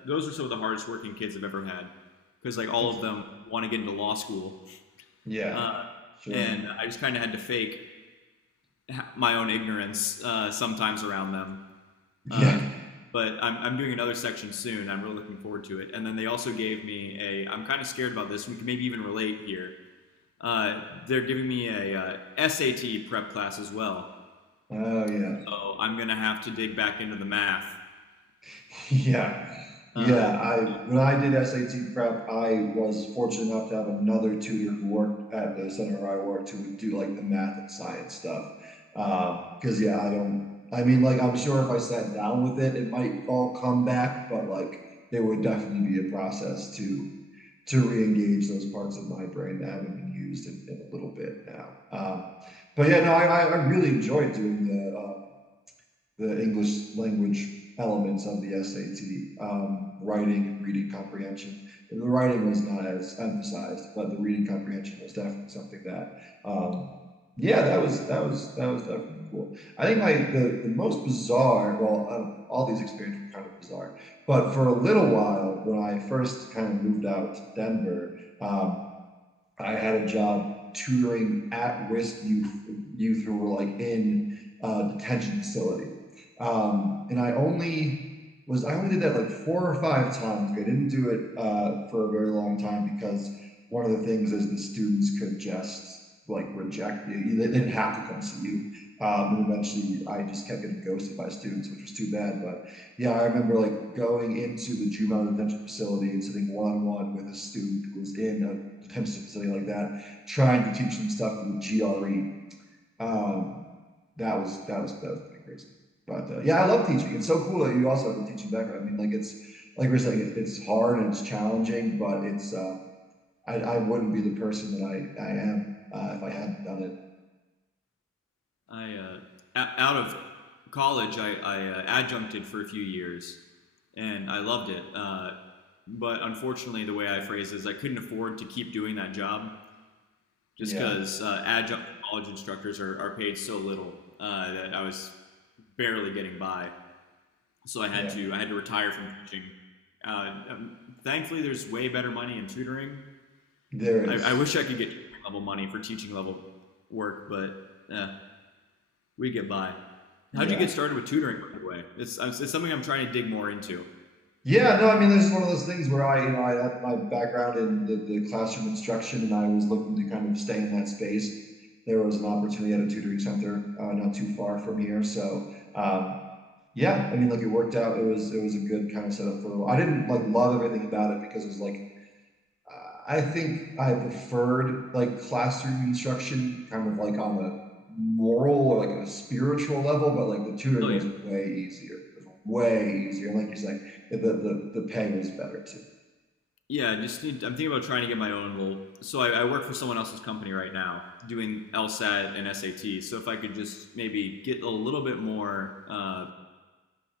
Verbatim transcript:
those are some of the hardest working kids I've ever had, because like all of them want to get into law school. Yeah. Uh, sure. And I just kind of had to fake my own ignorance uh, sometimes around them. Yeah. Um, but I'm, I'm doing another section soon. I'm really looking forward to it. And then they also gave me a, I'm kind of scared about this. We can maybe even relate here. Uh, they're giving me a uh, S A T prep class as well. Oh, yeah. So I'm going to have to dig back into the math. Yeah. Um, yeah. I When I did S A T prep, I was fortunate enough to have another tutor who worked at the center where I worked who would do like the math and science stuff. Because, uh, yeah, I don't, I mean, like, I'm sure if I sat down with it, it might all come back, but, like, there would definitely be a process to to re-engage those parts of my brain that haven't been used in, in a little bit now. Um, but, yeah, no, I, I really enjoyed doing the, uh, the English language elements of the S A T, um, writing and reading comprehension. And the writing was not as emphasized, but the reading comprehension was definitely something that... Um, Yeah, that was that was that was definitely cool. I think my the, the most bizarre, well, um, all these experiences were kind of bizarre, but for a little while when I first kind of moved out to Denver, um, I had a job tutoring at-risk youth youth who were like in a detention facility, um, and I only was I only did that like four or five times. I didn't do it uh, for a very long time because one of the things is the students could just like reject you. They didn't have to come see you. Um, and eventually I just kept getting ghosted by students, which was too bad. But yeah, I remember like going into the juvenile detention facility and sitting one-on-one with a student who was in a detention facility like that, trying to teach them stuff from the G R E. Um, that was, that was, that was pretty crazy. But uh, yeah, I love teaching. It's so cool that you also have a teaching background. I mean, like it's, like we're saying, it's hard and it's challenging, but it's, uh, I, I wouldn't be the person that I, I am Uh, if I hadn't done it. I uh, out of college, I, I uh, adjuncted for a few years, and I loved it. Uh, but unfortunately, the way I phrase it is I couldn't afford to keep doing that job, just because yeah. uh, adjunct college instructors are, are paid so little uh, that I was barely getting by. So I had yeah. to I had to retire from teaching. Uh, um, thankfully, there's way better money in tutoring. There is. I, I wish I could get level money for teaching level work, but eh, we get by. How'd yeah. you get started with tutoring, by the way? It's, it's something I'm trying to dig more into. Yeah, no, I mean, this is one of those things where I, you know, I had my background in the, the classroom instruction, and I was looking to kind of stay in that space. There was an opportunity at a tutoring center uh, not too far from here, so um, yeah, I mean, like it worked out. It was it was a good kind of setup for a while. I didn't like love everything about it because it was like. I think I preferred like classroom instruction kind of like on a moral or like a spiritual level, but like the tutoring oh, yeah. was way easier, it was way easier. And like you're saying, the, the, the pay was better too. Yeah, just need, I'm thinking about trying to get my own little, so I, I work for someone else's company right now doing LSAT and S A T. So if I could just maybe get a little bit more uh,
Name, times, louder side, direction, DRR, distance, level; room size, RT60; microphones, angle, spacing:
voice 1, 0.0-1.9 2.4-4.8 5.5-5.9 6.3-7.8 8.9-11.6 12.3-12.6 13.1-19.7 20.4-24.1 25.5-27.7 30.0-30.3 30.7-30.8 128.7-129.2 129.5-130.1 130.7-133.4 134.0-135.4 135.9-139.5 140.6-143.9 144.2-145.1 145.8-146.7 147.7-149.5 150.0-150.7 151.0-153.0 154.1-154.9 155.2-156.4 156.9-157.6 157.9-158.1 159.2-159.8 160.3-163.9 190.8-191.1 196.7-206.3, left 6 dB, 80° left, 10 dB, 0.3 m, -30 dB
voice 2, 5.3-5.6 6.2-6.6 12.3-12.6 24.7-25.4 28.4-40.4 40.7-44.7 45.1-47.1 47.4-55.2 56.2-57.5 57.8-66.9 67.4-78.1 78.4-78.8 79.6-80.5 80.7-85.9 86.2-87.9 88.5-93.3 93.7-96.0 96.3-108.6 108.8-112.3 113.0-113.6 114.2-115.2 115.5-115.6 116.1-122.8 123.4-126.9 140.6-141.0 147.9-148.2 153.7-154.3 160.3-160.7 164.4-171.4 171.9-175.4 175.7-176.1 176.8-181.8 182.7-187.5 187.9-195.8, equal, ahead, 2 dB, 0.3 m, -27 dB
5.5 x 4.9 x 4.0 m, 1.3 s
head